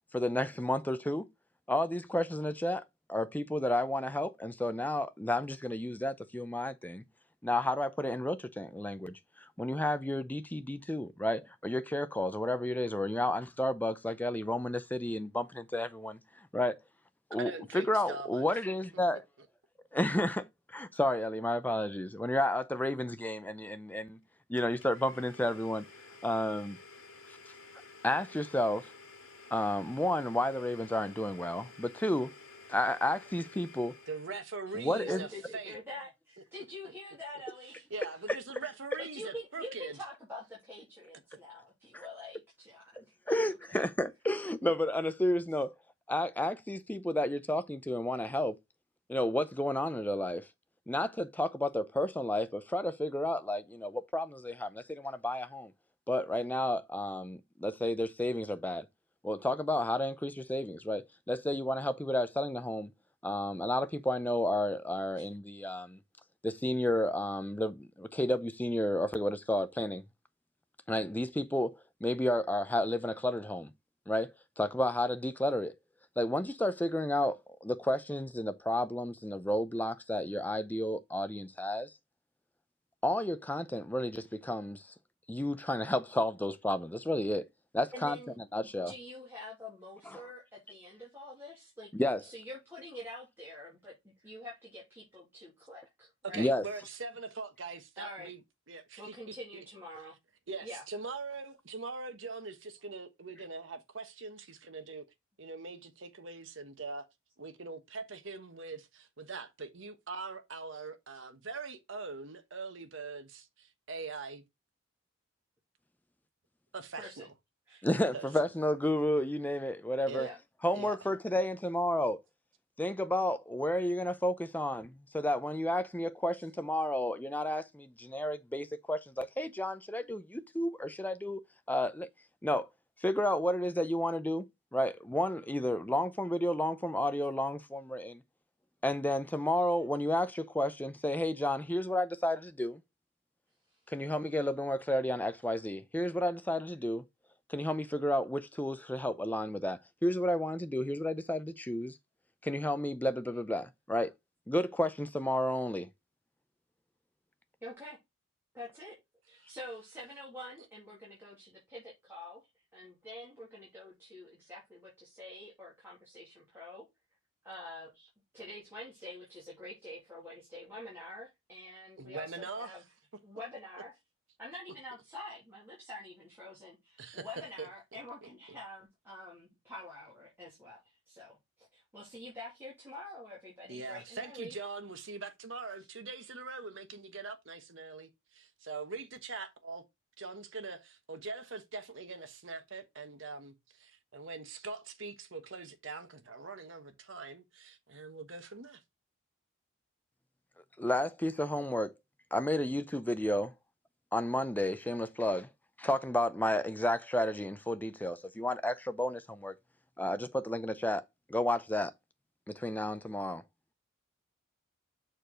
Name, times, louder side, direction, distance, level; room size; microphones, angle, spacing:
voice 1, 0.1-1.3 1.7-2.8 3.1-7.0 7.4-9.2 9.6-16.2 16.5-16.8 17.3-19.2 19.9-24.2 24.5-25.9 26.2-26.8 27.3-27.4 28.0-28.9 29.5-32.3 32.7-33.9 34.7-35.3 43.3-45.7 46.1-48.6 49.1-50.5 50.9-55.7 56.1-58.9 59.2-62.9 63.2-66.0 66.4-70.0 70.9-73.7 74.1-74.3 74.6-75.7 76.2-81.9 83.0-84.9 85.3-87.5 87.7-88.2 88.5-88.9 90.1-90.2 91.9-92.2 96.4-96.6 117.8-120.3 120.6-122.2 122.8-131.4 131.7-132.1 132.4-132.7 133.0-138.2 138.8-142.8 143.9-147.0 147.5-152.0 152.4-154.1 154.5-155.9 200.8-201.9 202.3-203.5 204.1-205.5 205.8-209.5 210.0-211.0 211.3-211.9 212.5-213.4, left 1 dB, 10° left, 0.5 m, -31 dB
voice 2, 17.4-18.4 34.1-35.7 37.9-40.0 96.2-98.4 98.7-99.1 99.5-99.6 100.5-105.0 105.4-107.1 107.4-114.4 116.7-117.3 117.7-117.8 118.1-118.5 120.1-120.3 120.7-121.0 159.4-159.5 172.0-172.8 177.0-177.3 177.6-177.7 178.2-178.3 183.7-189.8 190.2-198.8, right 4 dB, 75° right, 1.2 m, -42 dB
Domestic sounds home sounds, 24.6-34.5, left 3 dB, 85° left, 2.1 m, -53 dB
voice 3, 34.7-37.8 39.0-43.4 43.7-43.8 44.6-44.7 65.2-65.3 87.9-88.4 88.8-91.9 92.2-96.5 98.0-98.3 99.0-100.1 100.6-100.8 117.0-117.3 117.7-117.9 120.2-120.4 157.6-158.0 158.5-159.0 159.3-162.4 162.7-166.9 167.4-168.1 168.3-172.8 173.2-173.9 174.4-180.8 181.1-184.5, left 1 dB, 10° right, 2.6 m, -47 dB
6.7 x 4.5 x 3.8 m
head